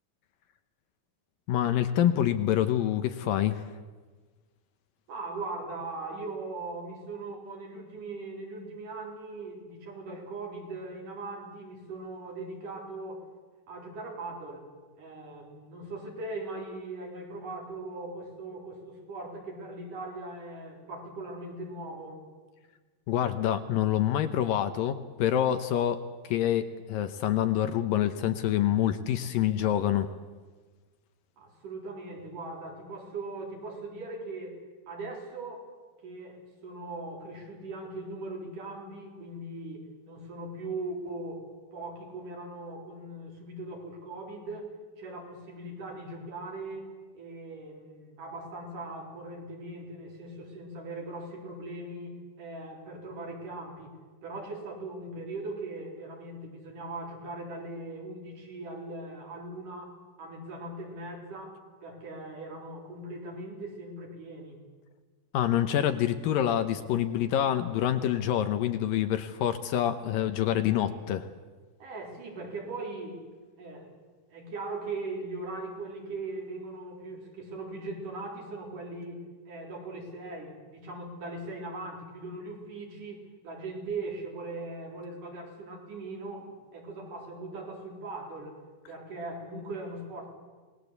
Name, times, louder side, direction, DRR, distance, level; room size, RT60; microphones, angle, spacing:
voice 1, 1.5-3.6 23.1-30.1 65.3-71.3, left 11 dB, 75° left, 9 dB, 2.5 m, -26 dB
voice 2, 5.1-13.3 13.7-14.7 15.0-22.2 31.4-34.6 34.9-35.7 36.0-41.5 41.7-44.7 45.0-54.0 54.2-64.6 71.8-73.2 73.6-73.9 74.3-88.6 88.9-90.3, right 2 dB, 55° right, 0 dB, 5.4 m, -40 dB
26.0 x 20.0 x 8.2 m, 1.3 s
omnidirectional pair, 4.4 m